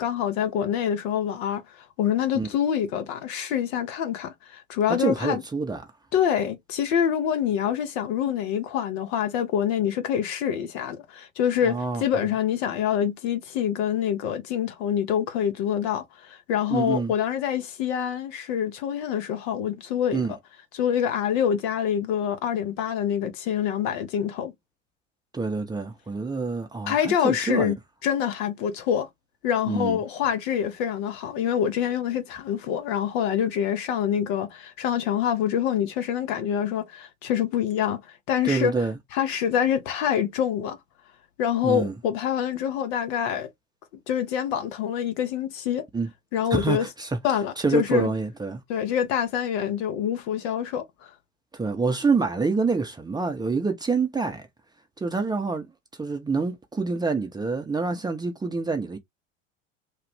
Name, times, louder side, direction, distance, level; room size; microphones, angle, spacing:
voice 1, 0.0-1.6 2.0-5.4 6.1-20.2 20.7-24.5 26.9-27.8 28.0-29.1 29.4-38.0 38.3-38.7 39.1-40.8 41.4-43.5 44.1-45.9 46.3-46.8 47.2-48.1 48.7-51.1, left 9 dB, 55° left, 1.0 m, -26 dB
voice 2, 5.0-5.9 11.6-12.0 16.7-17.1 20.1-20.3 25.3-27.7 29.7-30.0 38.4-39.0 41.6-42.0 45.9-46.1 46.5-47.2 47.6-48.6 51.5-54.5 55.0-55.7 56.0-59.0, right 4 dB, 10° right, 0.7 m, -26 dB
3.0 x 2.4 x 3.5 m
figure-of-eight pair, 75°, 38 cm